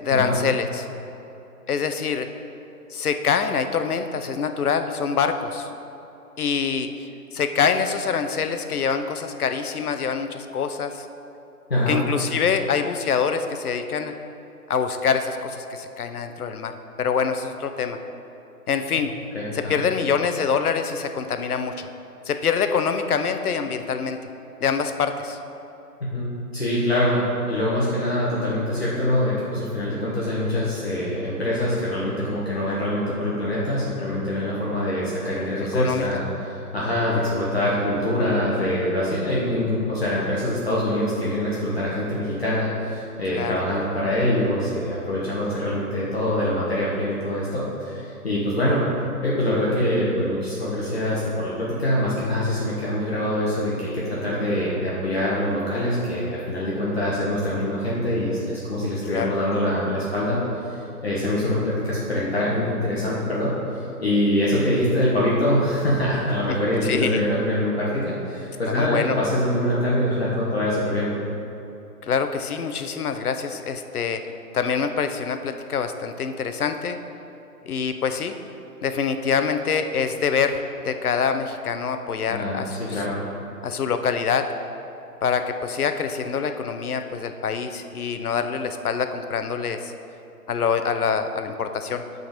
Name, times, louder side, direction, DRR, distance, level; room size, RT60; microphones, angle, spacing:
voice 1, 0.0-0.9 1.7-2.3 2.9-5.7 6.4-11.1 11.9-14.1 14.7-16.7 17.0-18.0 18.7-19.1 19.5-21.9 22.3-24.2 24.6-25.4 35.7-36.0 43.3-43.6 59.1-59.4 66.5-67.2 68.7-69.2 72.0-74.2 74.5-77.0 77.7-78.4 78.8-83.0 83.6-84.5 85.2-89.9 90.5-92.0, left 6 dB, 70° left, 8 dB, 0.6 m, -25 dB
voice 2, 19.3-19.8 26.1-26.3 26.5-48.8 49.2-63.5 64.0-71.1 82.3-83.2, left 1 dB, 40° left, -8 dB, 1.1 m, -24 dB
7.7 x 3.9 x 5.0 m, 2.9 s
hypercardioid pair, 175°, 47 cm